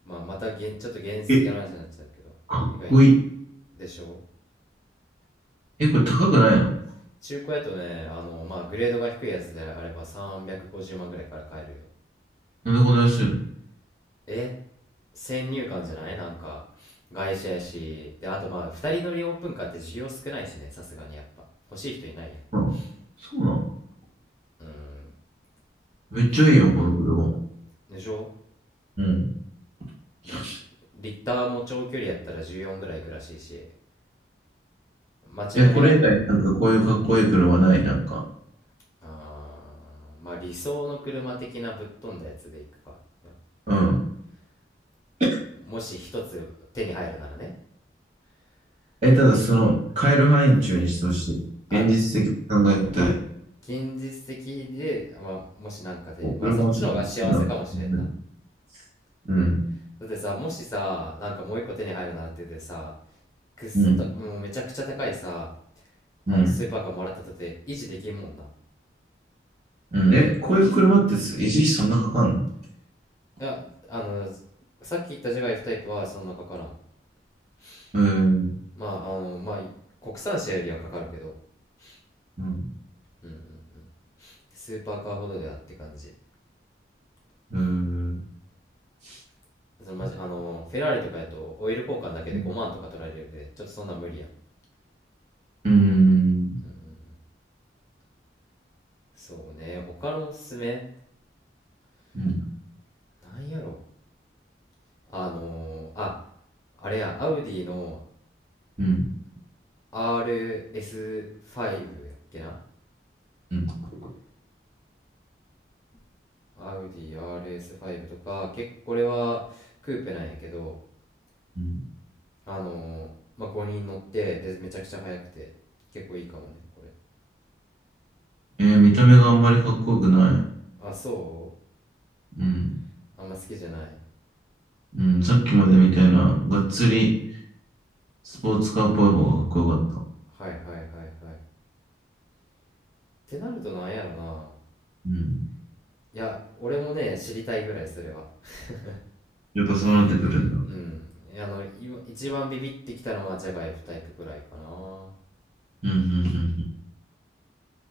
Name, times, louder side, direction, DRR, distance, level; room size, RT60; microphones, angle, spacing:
voice 1, 0.0-2.3 2.8-2.9 3.7-4.2 7.2-11.8 14.3-14.5 15.1-21.2 21.7-22.4 22.7-22.9 24.6-25.1 27.9-28.3 30.2-30.4 30.9-33.6 35.3-36.0 39.0-42.6 45.7-47.5 51.7-51.8 53.6-58.1 60.0-62.9 63.6-63.8 64.1-65.5 66.3-68.5 73.4-74.4 74.8-76.7 77.6-77.9 78.7-79.7 80.0-81.3 81.8-82.0 83.2-83.8 84.2-86.1 87.6-87.7 89.8-94.2 96.6-97.1 99.2-100.9 103.2-103.8 105.1-106.1 106.8-108.0 109.9-112.6 116.6-120.8 122.5-123.1 123.4-125.5 125.9-126.6 130.8-131.5 133.2-134.0 140.3-141.4 143.3-144.6 146.1-149.0 149.8-155.1, equal, 20° left, -3 dB, 0.5 m, -33 dB
voice 2, 2.5-3.2 5.8-6.7 12.6-13.4 22.5-22.8 23.3-23.6 26.1-27.4 29.0-29.3 30.3-30.6 35.5-38.2 43.7-44.0 49.0-51.4 51.7-53.2 56.2-57.4 57.8-58.0 59.3-59.6 63.7-64.0 66.3-66.5 69.9-72.4 77.9-78.5 82.4-82.7 87.5-88.2 89.1-89.2 95.6-96.6 102.1-102.4 108.8-109.0 113.5-113.7 121.6-121.8 128.6-130.4 132.4-132.7 134.9-137.1 138.2-140.0 145.0-145.4 149.5-150.6 155.8-156.6, right 2 dB, 40° right, -4 dB, 1.0 m, -19 dB
2.8 x 2.5 x 2.2 m, 0.69 s
head